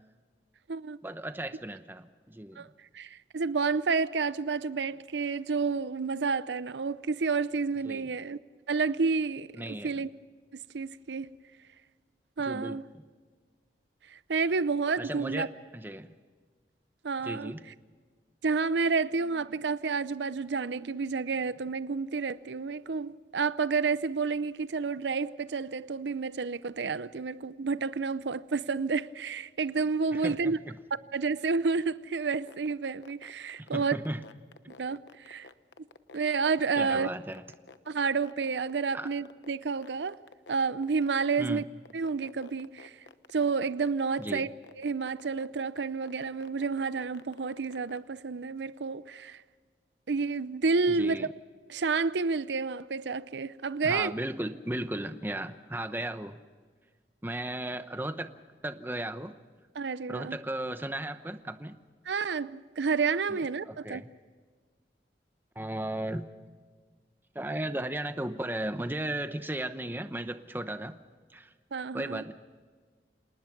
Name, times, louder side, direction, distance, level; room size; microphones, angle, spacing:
voice 1, 1.0-2.7 7.8-8.1 9.6-9.9 12.4-12.8 15.0-16.1 17.2-17.6 30.1-30.8 33.6-34.2 36.8-37.4 38.9-39.1 41.4-41.7 44.2-44.5 50.9-51.3 53.8-56.4 57.2-58.3 58.6-59.3 60.1-61.8 63.3-64.1 65.5-66.3 67.3-71.0 71.3-71.5 71.9-72.3, right 1 dB, 10° right, 0.8 m, -35 dB
voice 2, 2.9-8.4 8.7-10.1 10.7-11.3 12.4-12.8 14.1-15.5 17.0-17.5 18.4-30.6 31.1-34.0 34.8-35.5 36.1-37.1 37.9-40.2 40.5-41.6 41.9-43.0 43.3-49.4 50.1-51.3 51.7-54.1 59.8-60.4 62.1-64.0 71.7-72.2, right 4 dB, 85° right, 0.6 m, -30 dB
sound 1, 32.3-48.0, left 4 dB, 80° left, 0.9 m, -51 dB
27.5 x 19.0 x 5.9 m
head